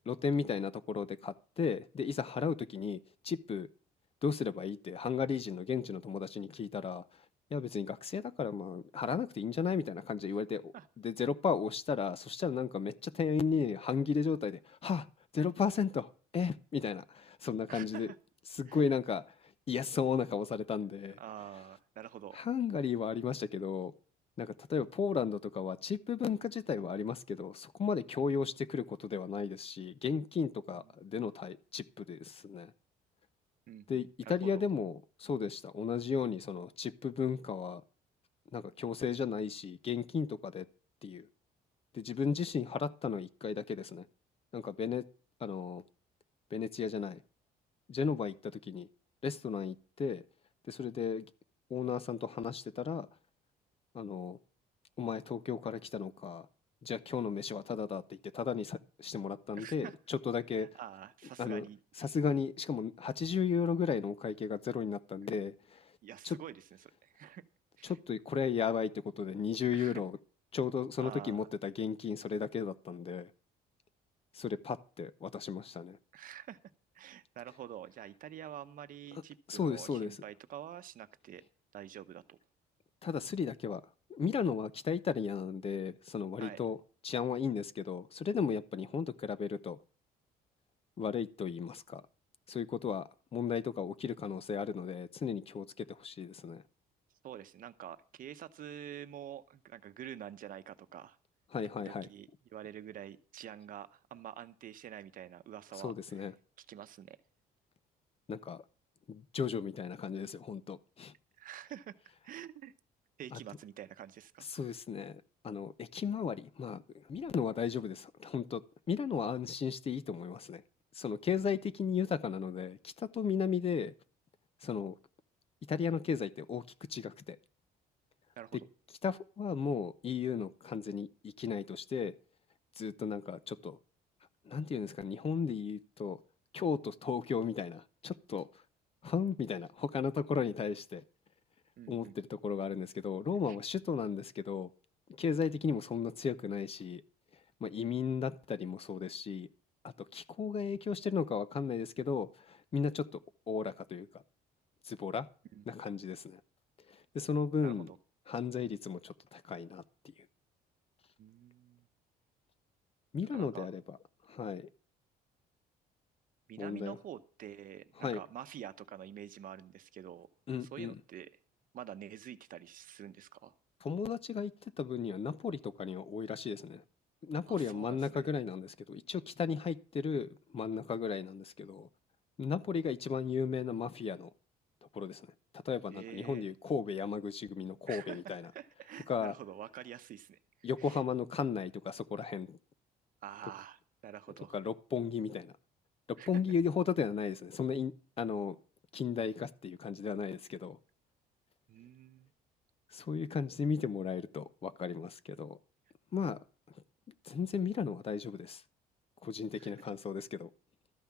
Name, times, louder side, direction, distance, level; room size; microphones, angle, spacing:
voice 1, 0.1-3.0 3.2-3.7 4.2-7.0 7.5-10.7 11.0-15.1 15.3-18.1 18.6-19.2 19.7-21.2 22.3-23.9 24.4-32.7 33.9-37.8 38.5-40.7 41.0-41.3 41.9-44.1 44.5-45.0 45.4-45.8 46.5-47.2 47.9-48.9 49.2-50.2 50.7-51.2 51.7-53.1 53.9-54.4 55.0-56.5 56.8-60.7 61.4-61.6 62.0-65.8 66.2-66.4 67.8-70.2 70.5-73.3 74.3-76.0 79.5-80.2 83.0-83.8 84.1-86.8 87.0-89.8 91.0-92.0 92.5-96.6 101.5-102.1 105.8-106.3 108.3-108.6 109.1-111.1 113.3-113.4 114.5-116.8 117.1-118.6 118.9-120.6 120.9-123.9 124.6-124.9 125.7-126.6 126.9-127.4 129.0-132.1 132.8-133.8 134.5-136.2 136.5-138.5 139.0-141.0 141.9-144.7 145.2-147.0 147.6-149.5 149.8-153.0 153.5-154.2 154.8-155.3 155.7-156.4 156.9-157.9 158.3-159.8 163.1-164.0 164.3-164.7 166.6-167.0 168.0-168.2 170.5-171.0 173.8-174.5 174.8-176.8 177.2-181.9 182.4-184.3 184.9-185.3 185.6-188.4 189.1-189.3 190.6-192.6 194.5-195.5 196.1-198.6 198.9-200.8 202.9-205.6 206.1-206.4 207.2-208.6 209.2-210.5, left 6 dB, 35° left, 0.6 m, -35 dB
voice 2, 17.7-18.2 18.7-18.9 21.2-22.4 30.7-30.8 33.7-34.6 59.5-60.0 60.5-62.1 66.0-67.4 67.8-68.0 69.7-70.0 71.0-71.5 76.1-76.6 76.9-81.4 81.7-82.4 86.4-86.6 97.2-101.2 101.8-106.3 106.6-107.2 111.4-111.9 112.2-112.7 113.2-114.7 121.3-121.5 128.4-128.7 141.8-142.1 143.4-143.6 155.5-155.6 157.6-158.0 161.2-161.9 163.3-163.7 166.5-170.3 170.6-171.3 171.7-173.5 177.5-178.2 185.9-186.5 187.9-188.2 188.5-191.0 193.2-194.6 196.2-196.3 201.7-202.3 209.6-209.9, right 10 dB, 55° right, 0.9 m, -47 dB
13.0 x 5.6 x 7.2 m
cardioid pair, 110°, 17 cm